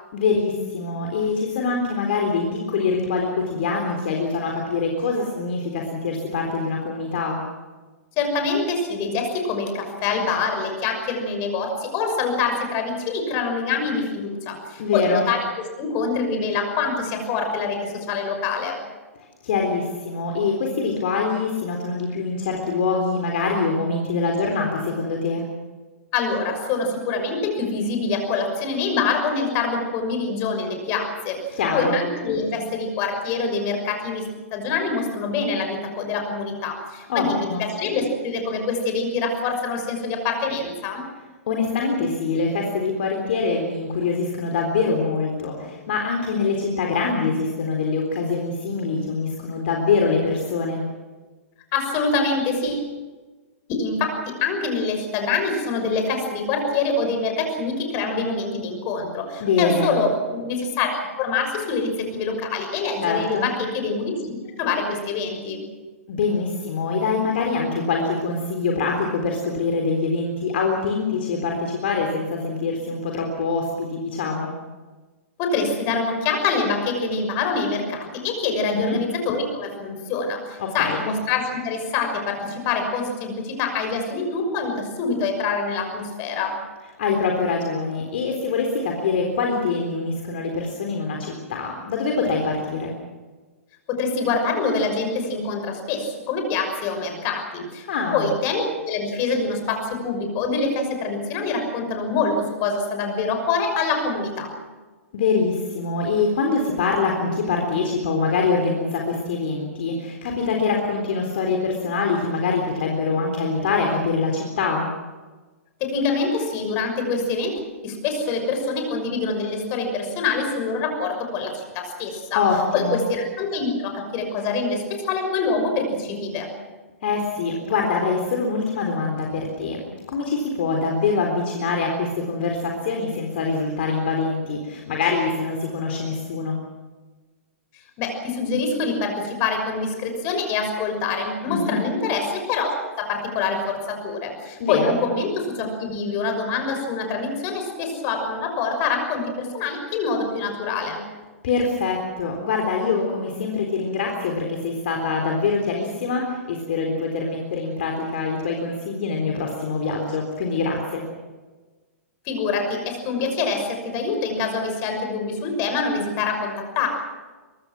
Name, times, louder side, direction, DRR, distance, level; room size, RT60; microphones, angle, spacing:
voice 1, 0.1-7.4 14.8-15.2 19.4-25.4 31.6-32.0 37.1-37.6 41.5-50.8 59.4-59.9 63.0-63.4 66.1-74.5 78.7-79.0 80.6-81.0 87.0-92.9 97.9-98.3 105.1-114.9 122.3-123.0 127.0-136.6 141.5-141.8 144.6-144.9 151.4-161.0, left 4 dB, 50° left, 1 dB, 3.8 m, -24 dB
voice 2, 8.2-15.4 15.8-18.8 26.1-41.0 51.7-52.9 53.7-65.6 75.4-86.6 93.9-97.9 98.1-104.5 115.8-122.4 122.7-126.6 138.0-151.0 162.2-166.9, left 4 dB, 30° left, 5 dB, 6.1 m, -25 dB
24.0 x 23.0 x 6.2 m, 1.3 s
figure-of-eight pair, 115°, 8 cm